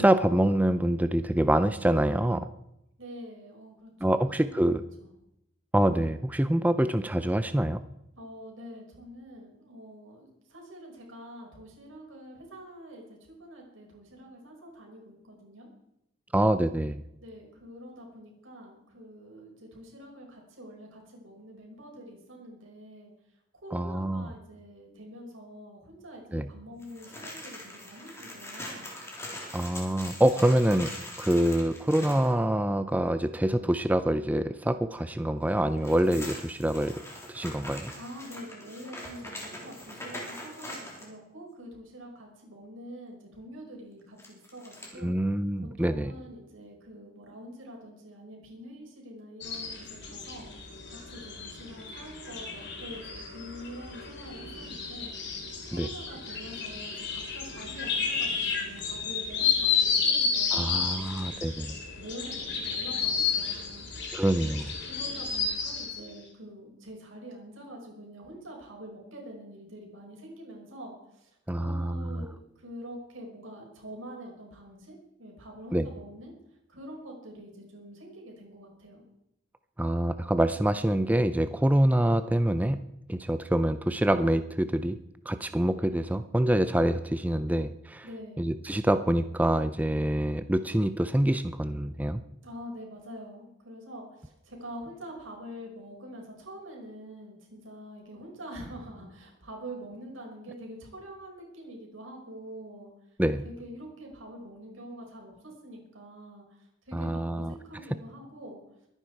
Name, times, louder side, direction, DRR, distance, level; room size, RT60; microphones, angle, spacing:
voice 1, 0.0-2.5 4.0-4.8 5.7-7.8 16.3-17.0 23.7-24.3 26.3-26.5 29.5-30.9 31.2-37.0 37.3-37.9 45.0-46.1 55.7-55.9 60.5-61.8 64.1-64.7 71.5-72.3 75.7-75.9 79.8-82.8 83.1-85.0 85.3-88.1 88.4-92.2 103.2-103.4 106.9-107.5, right 1 dB, 10° right, 11 dB, 0.5 m, -26 dB
voice 2, 3.0-4.8 8.2-15.7 17.2-23.1 23.6-28.9 37.9-45.1 45.6-50.5 50.9-55.1 55.7-61.0 62.0-63.9 64.8-76.3 76.7-79.0 88.0-88.5 92.4-102.9 103.4-106.4 106.9-108.6, equal, 90° right, 0 dB, 5.4 m, -45 dB
sound 1, 26.8-32.3 35.6-41.1 44.2-44.9, left 1 dB, 15° left, 3.2 m, -42 dB
sound 2, 49.4-66.0, left 5 dB, 60° left, 3.2 m, -31 dB
23.0 x 10.0 x 4.6 m, 0.81 s
head